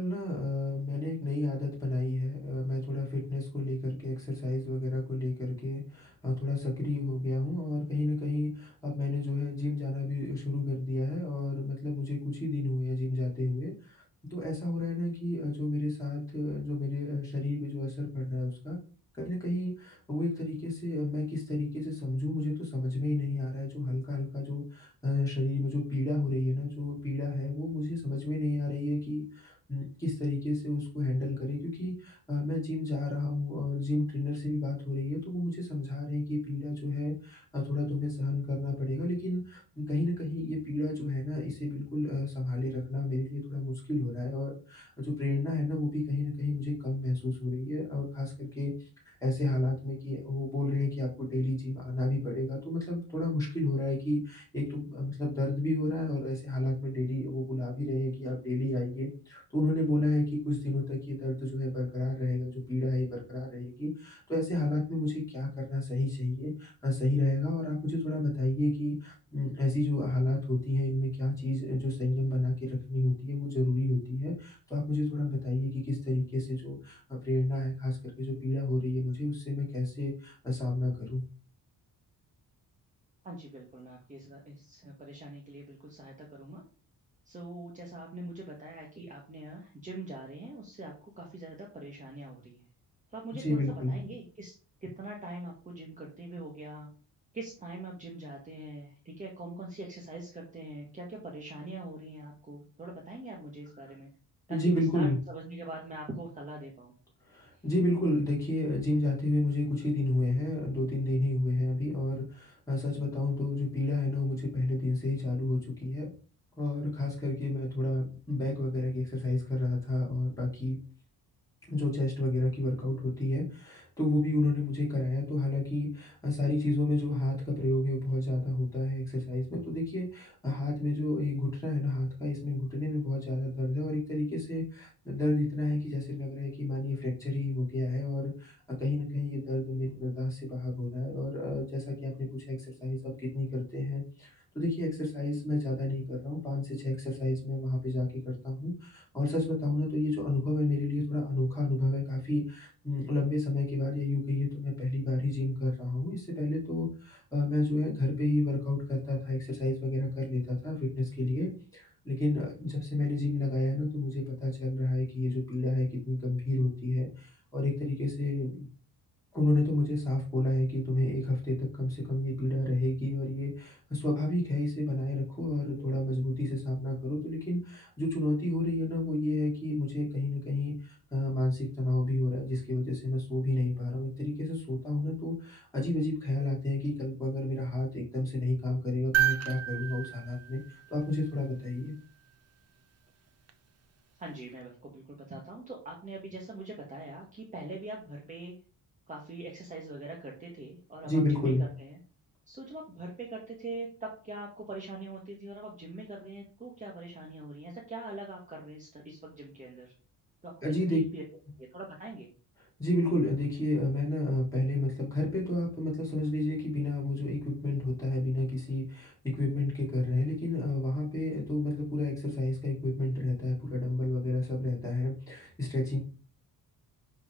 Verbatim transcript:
ना अ, मैंने एक नई आदत बनाई है। अ, मैं थोड़ा फ़िटनेस को लेकर के, एक्सरसाइज़ वगैरह को लेकर के अ, थोड़ा सक्रिय हो गया हूँ और कहीं न कहीं अब मैंने जो है जिम जाना भी शुरू कर दिया है और मतलब मुझे कुछ ही दिन हुए हैं जिम जाते हुए। तो ऐसा हो रहा है ना कि अ, जो मेरे साथ अ, जो मेरे अ, शरीर पे जो असर पड़ रहा है उसका, कहीं न कहीं वो एक तरीके से अ, मैं किस तरीके से समझूँ मुझे तो समझ में ही नहीं आ रहा है। जो हल्का-हल्का जो अ, शरीर में जो पीड़ा हो रही है ना, जो पीड़ा है वो मुझे समझ में नहीं आ रही है कि उम, किस तरीके से उसको हैंडल करें, क्योंकि अ, मैं जिम जा रहा हूँ और जिम ट्रेनर से भी बात हो रही है, तो वो मुझे समझा रहे हैं कि पीड़ा जो है अ, थोड़ा तुम्हें सहन करना पड़ेगा। लेकिन कहीं न कहीं ये पीड़ा जो है ना, इसे बिल्कुल अ, सँभाले रखना मेरे लिए थोड़ा मुश्किल हो रहा है और जो प्रेरणा है ना, वो भी कहीं न कहीं मुझे कम महसूस हो रही है और ख़ास करके ऐसे हालात में कि वो बोल रहे हैं कि आपको डेली जिम आना भी पड़ेगा। तो मतलब थोड़ा मुश्किल हो रहा है कि एक तो अ, मतलब दर्द भी हो रहा है और ऐसे हालात में डेली वो बुला भी रहे हैं कि आप डेली आइए। तो उन्होंने बोला है कि कुछ दिनों तक ये दर्द जो है बरकरार रहेगा, जो पीड़ा है ये बरकरार रहेगी। तो ऐसे हालात में मुझे क्या करना सही चाहिए अ, सही रहेगा? और आप मुझे थोड़ा बताइए कि उम, ऐसी जो हालात होती हैं, इनमें क्या चीज़ जो संयम बना के रखनी होती है, वो ज़रूरी होती है? तो आप मुझे थोड़ा बताइए कि किस तरीके से जो अ, प्रेरणा है, ख़ास करके जो पीड़ा हो रही है मुझे, उससे मैं कैसे अ, सामना करूँ? हाँ जी, बिल्कुल, मैं आपकी इस इस परेशानी के लिए बिल्कुल सहायता करूँगा। सो जैसा आपने मुझे बताया कि आपने अ, जिम जा रहे हैं, उससे आपको काफ़ी ज़्यादा परेशानियाँ हो रही हैं। तो आप मुझे जी, थोड़ा-सा बिल्कुल। बताएँगे किस कितना टाइम आपको जिम करते हुए हो गया? किस टाइम आप जिम जाते हैं? ठीक है, कौन-कौन सी एक्सरसाइज़ करते हैं? क्या-क्या परेशानियाँ हो रही हैं आपको? थोड़ा बताएँगे आप मुझे इस बारे में? ताकि जी, विस्तार बिल्कुल। से समझने के बाद मैं आपको सलाह दे पाऊँ। जी, बिल्कुल। देखिए, जिम जाते हुए मुझे कुछ ही दिन हुए हैं, दो तीन दिन ही हुए हैं अभी और अ, सच बताऊँ तो जो पीड़ा है ना, वो मुझे पहले दिन से ही चालू हो चुकी है और ख़ास करके मैं थोड़ा बैक वगैरह की एक्सरसाइज़ कर रहा था और बाकी जो चेस्ट वगैरह की वर्कआउट होती है, तो वो भी उन्होंने मुझे कराया। तो हालाँकि अ, सारी चीज़ों में जो हाथ का प्रयोग है वो बहुत ज़्यादा होता है एक्सरसाइज़ में। तो देखिए अ, हाथ में जो ये घुटना है ना हाथ का, इसमें घुटने में बहुत ज़्यादा दर्द है और एक तरीके से दर्द इतना है कि जैसे लग रहा है कि मानिए फ्रैक्चर ही हो गया है और अ, कहीं न कहीं ये दर्द मेरे बर्दाश्त से बाहर हो रहा है। और अ, जैसा कि आपने पूछा एक्सरसाइज़ आप कितनी करते हैं? तो देखिए एक्सरसाइज़ मैं ज़्यादा नहीं कर रहा हूँ, पाँच से छह एक्सरसाइज़ मैं वहाँ पे जाके करता हूँ। और सच बताऊँ ना तो ये जो अनुभव है मेरे लिए थोड़ा अनोखा अनुभव है, काफ़ी उम, लंबे समय के बाद या यूँ कहिए तो मैं पहली बार ही जिम कर रहा हूँ। इससे पहले तो अ, मैं जो है घर पे ही वर्कआउट करता था, एक्सरसाइज़ वगैरह कर लेता था फ़िटनेस के लिए। लेकिन अ, जब से मैंने जिम लगाया है ना तो मुझे पता चल रहा है कि ये जो पीड़ा है कितनी गंभीर होती है और एक तरीके से उन्होंने तो मुझे साफ बोला है कि तुम्हें एक हफ्ते तक कम से कम ये पीड़ा रहेगी और ये स्वाभाविक है, इसे बनाए रखो और थोड़ा मज़बूती से सामना करो। तो लेकिन जो चुनौती हो रही है ना, वो ये है कि मुझे कहीं न कहीं अ, मानसिक तनाव भी हो रहा है, जिसकी वज़ह से मैं सो भी नहीं पा रहा हूँ। एक तरीके से सोता हूँ ना, तो अजीब-अजीब ख़्याल आते हैं कि कल को अगर मेरा हाथ एकदम से नहीं काम करेगा, तो मैं क्या करूँगा उस हालात में? तो आप मुझे थोड़ा बताइए। हाँ जी, मैं आपको बिल्कुल बताता हूँ। तो आपने अभी जैसा मुझे बताया कि पहले भी आप घर पे काफ़ी एक्सरसाइज़ वग़ैरह करते थे और अब जी, आप जिम भी बिल्कुल। करते हैं। सो जब आप घर पे करते थे तब क्या आपको परेशानियाँ होती थी और अब आप जिम में कर रहे हैं तो क्या परेशानियाँ हो रही हैं? ऐसा क्या अलग आप कर रहे हैं इस ट इस वक़्त जिम के अंदर? तो आपको अ, जी इतनी देख पीड़ा हो रही है, थोड़ा बताएँगे? जी, बिल्कुल। अ, देखिए अ, मैं ना अ, पहले मतलब घर पे तो आप मतलब समझ लीजिए कि बिना वो जो इक्विपमेंट होता है, बिना किसी इक्विपमेंट के कर रहे हैं। लेकिन अ, वहाँ पे तो मतलब पूरा एक्सरसाइज़ का इक्विपमेंट रहता है, पूरा डंबल वगैरह सब रहता है, स्ट्रेचिंग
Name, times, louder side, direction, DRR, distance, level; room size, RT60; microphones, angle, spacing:
voice 1, 0.0-14.0 14.3-18.8 19.2-48.7 49.1-81.2 93.3-94.0 104.5-105.2 107.3-116.1 116.6-120.8 121.7-168.7 169.3-191.9 201.0-201.6 210.6-211.0 212.8-226.0, left 2 dB, 10° left, -5 dB, 3.9 m, -31 dB
voice 2, 83.2-86.6 87.3-92.6 93.1-94.5 94.8-96.9 97.3-104.1 104.5-106.9 194.1-198.5 199.1-201.5 201.8-202.0 202.5-209.9 210.4-210.5 210.8-211.2 211.6-212.3, right 2 dB, 20° right, 0 dB, 1.6 m, -43 dB
sound 1, 189.1-191.5 193.5-193.6, right 12 dB, 40° right, 1.0 m, -31 dB
11.0 x 4.7 x 5.1 m, 0.39 s
cardioid pair, 175°, 38 cm